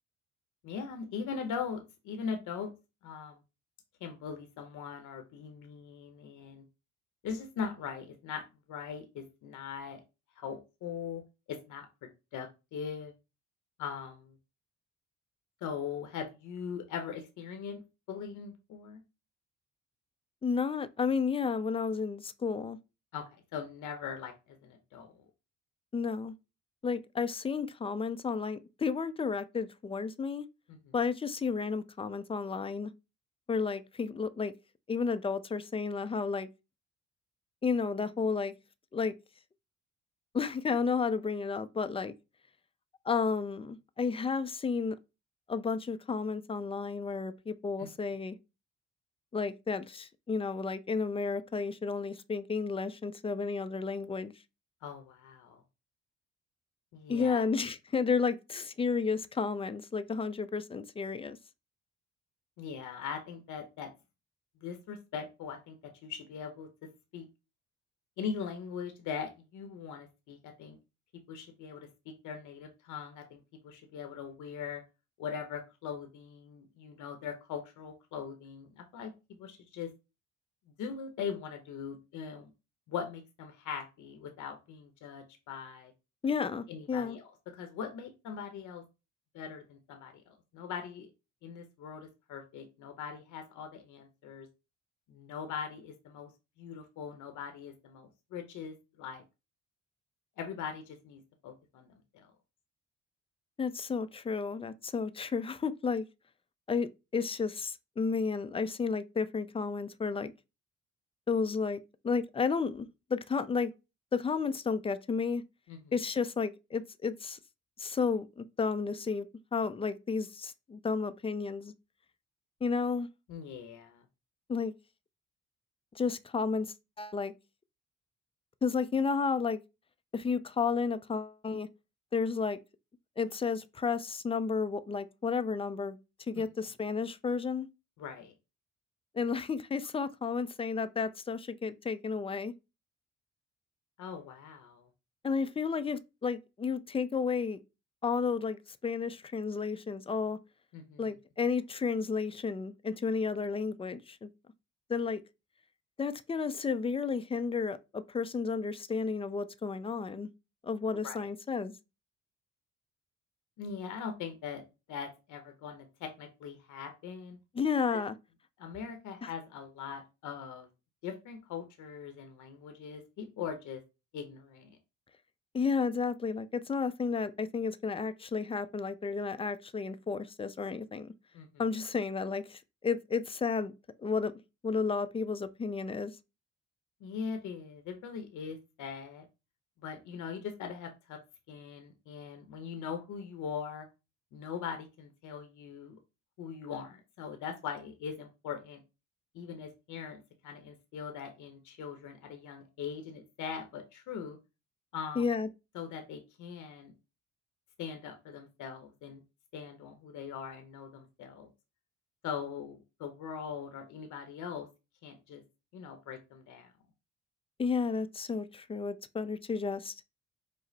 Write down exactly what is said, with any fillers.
Yeah, even adults even adults, um, can bully someone or be mean, and it's just not right. It's not right, it's not helpful, it's not productive. Um, so have you ever experienced bullying before? Not I mean, yeah, when I was in school. Okay, so never, like, as an adult. No. Like, I've seen comments online they weren't directed towards me, Mhm. but I just see random comments online where, like, people like, even adults are saying that how, like, you know, the whole, like like like, I don't know how to bring it up, but, like, um, I have seen a bunch of comments online where people will Mhm. say, like, that, you know, like, in America, you should only speak English instead of any other language. Oh, wow. Yeah, Yeah. and and they're, like, serious comments, like, one hundred percent serious. Yeah, I think that that's disrespectful. I think that you should be able to speak any language that you wanna speak. I think people should be able to speak their native tongue. I think people should be able to wear whatever clothing, you know, their cultural clothing. I feel like people should just do what they wanna do and what makes them happy without being judged by Yeah, yeah. anybody else, because what makes somebody else better than somebody else? Nobody in this world is perfect. Nobody has all the answers. Nobody is the most beautiful. Nobody is the most richest. Like, everybody just needs to focus on themselves. That's so true, that's so true. Like, I it's just man, I've seen, like, different comments where, like, it was like like, I don't the co like, the comments don't get to me. Mhm. It's just, like, it's it's so dumb to see how, like, these dumb opinions, you know? Yeah. Like, just comments like 'cause, like, you know how, like, if you call in a company, there's, like it says press number w like, whatever number to get the Mhm. Spanish version? Right. And, like, I saw comments saying that that stuff should get taken away. Oh, wow. And I feel like if, like, you take away all those, like, Spanish translations, all Mhm. like, any translation into any other language, then, like, that's gonna severely hinder a person's understanding of what's going on, of what a Right. sign says. Yeah, I don't think that that's ever gonna technically happen, because Yeah. America has a lot of different cultures and languages. People are just ignorant. Yeah, exactly, like, it's not a thing that I think is gonna actually happen, like, they're gonna actually enforce this or anything. I'm Mhm. just saying that, like, it it's sad what a what a lot of people's opinion is. Yeah, it is. It really is sad, but, you know, you just gotta have tough skin, and when you know who you are, nobody can tell you who you aren't. So that's why it is important, even as parents, to kinda instill that in children at a young age, and it's sad but true, um, Yeah. so that they can stand up for themselves and stand on who they are and know themselves. So the world or anybody else can't just, you know, break them down. Yeah, that's so true, it's better to just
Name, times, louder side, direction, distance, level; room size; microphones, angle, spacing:
voice 1, 0.6-2.7 3.0-3.4 4.0-6.6 7.2-10.0 10.4-11.2 11.5-13.1 13.8-14.4 15.6-17.8 18.1-19.0 23.1-23.2 23.5-25.3 30.7-30.9 47.8-47.9 54.8-55.6 56.9-57.4 62.6-63.9 64.6-66.7 67.1-67.3 68.2-70.8 71.3-74.8 75.2-79.1 79.4-79.9 80.8-82.5 82.9-85.9 86.7-88.8 89.3-91.1 91.4-94.5 95.1-96.3 96.6-99.2 100.4-102.3 115.7-115.8 123.3-124.0 138.0-138.3 144.0-144.9 150.7-151.2 161.0-161.3 163.6-164.6 164.9-167.4 167.9-168.0 168.6-170.7 171.0-173.8 174.1-174.8 181.3-181.5 187.0-189.2 189.8-191.2 191.5-193.9 194.3-196.0 196.4-198.8 199.3-204.4 204.9-205.3 205.7-206.9 207.8-209.2 209.5-211.5 212.2-214.7 215.0-215.4 215.7-216.7, left 7 dB, 80° left, 0.8 m, -41 dB
voice 2, 20.4-22.8 25.9-26.3 26.8-30.5 30.9-32.9 33.5-34.5 34.9-36.5 37.6-38.5 38.9-39.2 40.3-42.1 43.1-45.0 45.5-48.4 49.3-54.3 57.1-61.4 86.2-87.2 103.6-106.1 106.7-110.3 111.3-113.7 114.1-115.4 115.9-117.4 117.8-119.3 119.5-121.7 122.6-123.1 124.5-124.7 125.9-127.3 128.6-129.6 130.1-131.7 132.1-132.6 133.2-136.0 136.3-137.7 139.1-142.5 145.2-147.6 148.0-150.4 151.0-154.3 154.9-155.2 156.0-160.3 160.6-161.7 167.5-168.1 169.2-169.3 175.5-181.1 181.6-183.7 184.0-184.3 184.6-186.2 205.2-205.5 217.6-220.0, left 5 dB, 20° left, 0.3 m, -32 dB
5.1 x 2.0 x 3.9 m
cardioid pair, 90°, 30 cm